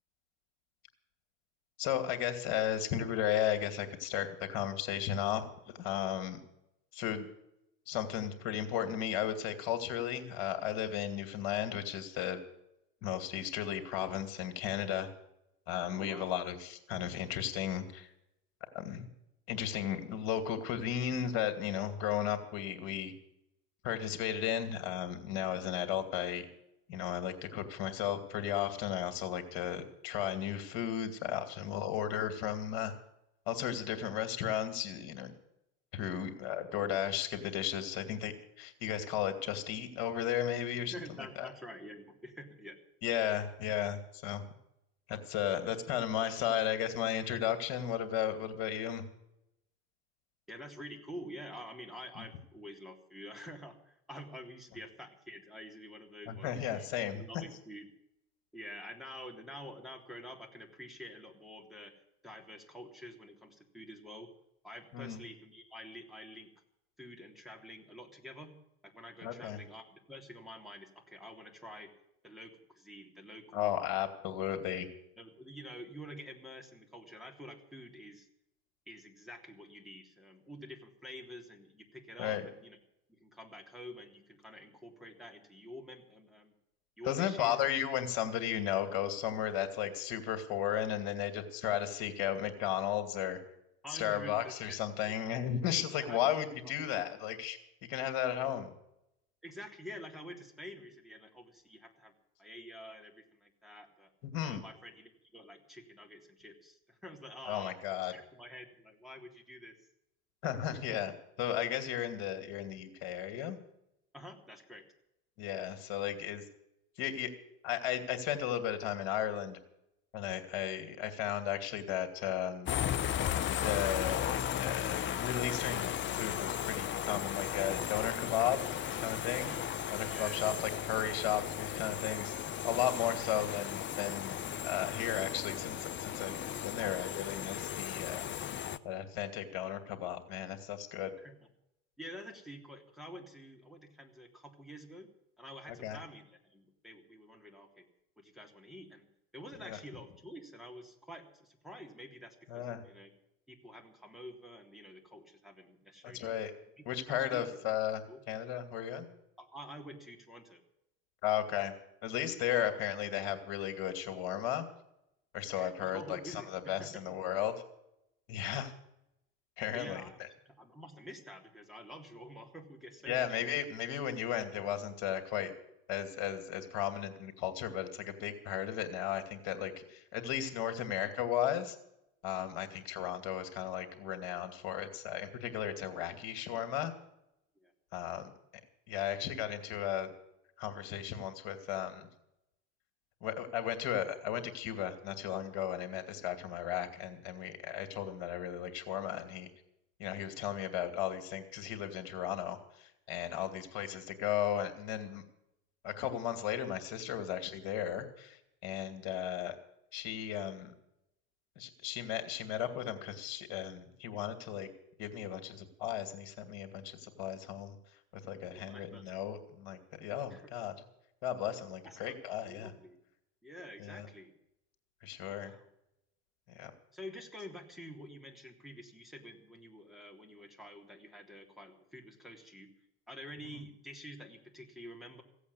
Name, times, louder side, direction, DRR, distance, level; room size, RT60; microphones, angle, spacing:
voice 1, 1.8-6.4 6.9-7.3 7.9-12.4 13.0-15.1 15.7-18.1 18.7-19.1 19.5-23.1 23.8-26.5 26.9-32.9 33.5-35.3 35.9-41.5 43.0-44.4 45.1-49.0 52.2-52.3 56.3-57.4 64.9-65.2 69.2-69.6 73.5-74.9 82.2-82.5 87.0-93.4 93.9-98.7 104.2-104.6 107.5-108.1 110.4-111.1 111.4-113.6 115.4-116.4 117.0-117.3 117.6-119.6 120.1-122.7 123.6-128.6 129.0-129.5 129.9-132.3 132.6-138.3 138.8-141.1 145.8-146.0 149.6-149.8 152.5-152.8 156.0-156.5 156.9-159.1 161.2-161.7 162.0-164.7 165.3-167.5 168.3-168.7 169.6-170.3 173.1-175.5 175.9-181.8 182.2-186.9 187.9-188.3 188.9-190.1 190.6-192.1 193.2-199.5 200.0-205.2 205.8-209.6 209.9-210.7 211.6-214.7 215.0-220.7 221.2-222.7 223.8-224.1 225.0-225.5 226.5-226.7 233.4-233.5, left 11 dB, 70° left, 7 dB, 2.5 m, -35 dB
voice 2, 40.9-42.8 50.5-57.9 58.5-62.0 62.2-64.3 64.6-66.5 67.0-68.5 68.8-71.9 72.2-73.8 75.2-78.3 78.9-82.8 83.1-86.6 87.0-87.6 93.8-95.3 96.0-96.3 96.8-96.9 99.4-102.1 102.4-104.1 104.4-107.7 108.1-109.8 110.7-111.0 114.1-114.8 129.5-129.6 130.0-130.6 133.1-133.2 141.2-141.3 142.0-145.1 145.4-147.9 148.2-149.1 149.3-153.1 153.5-156.3 156.8-157.4 158.1-158.2 159.4-160.6 165.5-167.2 169.7-170.2 170.5-173.6 182.3-182.5 187.6-187.7 188.2-188.3 189.0-189.1 203.3-203.5 218.5-219.1 220.3-220.5 221.8-223.0 223.4-224.3 225.4-225.7 226.9-232.7 233.1-235.2, equal, ahead, 2 dB, 3.5 m, -49 dB
sound 1, 122.7-138.8, left 10 dB, 40° left, 0.8 m, -36 dB
16.0 x 8.2 x 9.8 m, 0.81 s
hypercardioid pair, 90°, 30 cm